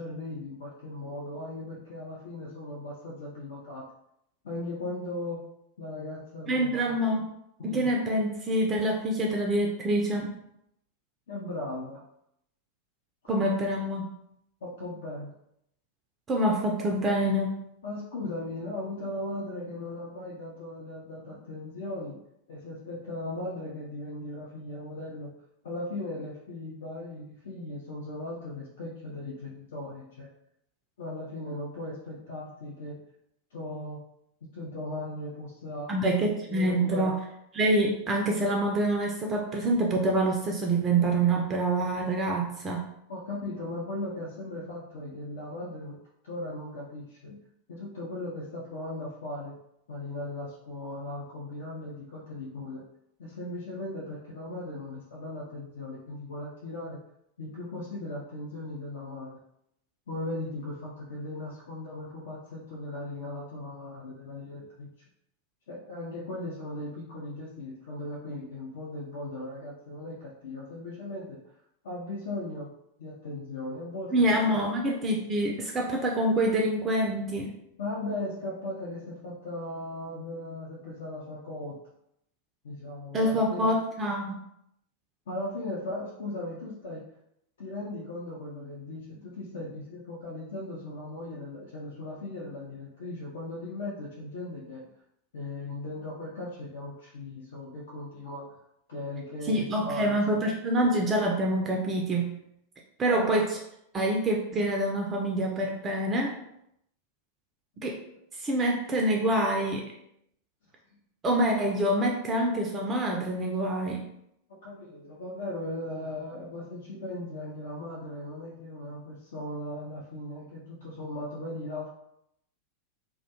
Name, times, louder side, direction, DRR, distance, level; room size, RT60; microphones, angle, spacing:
voice 1, 0.0-3.8 4.4-5.4 5.8-6.9 7.6-7.9 11.3-12.0 13.2-13.3 14.6-15.3 17.8-22.2 22.5-25.3 25.6-30.3 31.0-33.0 33.5-34.0 34.5-35.9 36.5-37.1 43.1-46.0 46.2-47.4 47.7-49.6 49.9-52.8 53.2-57.0 57.4-59.4 60.1-64.9 65.7-71.4 71.8-72.7 73.0-74.6 77.8-81.8 82.6-83.7 85.3-87.0 87.6-94.8 95.3-98.5 98.9-100.4 103.0-103.4 114.5-121.9, left 1 dB, 60° left, -4 dB, 0.5 m, -38 dB
voice 2, 6.5-7.3 7.6-10.3 13.3-14.1 16.3-17.6 35.9-37.1 37.5-42.9 74.1-77.5 83.1-84.4 99.4-102.4 103.0-103.6 103.9-106.4 107.8-108.0 108.3-109.8 111.2-114.0, right 1 dB, 20° right, 1 dB, 0.3 m, -26 dB
2.3 x 2.1 x 2.8 m, 0.78 s
figure-of-eight pair, 90°, 0 cm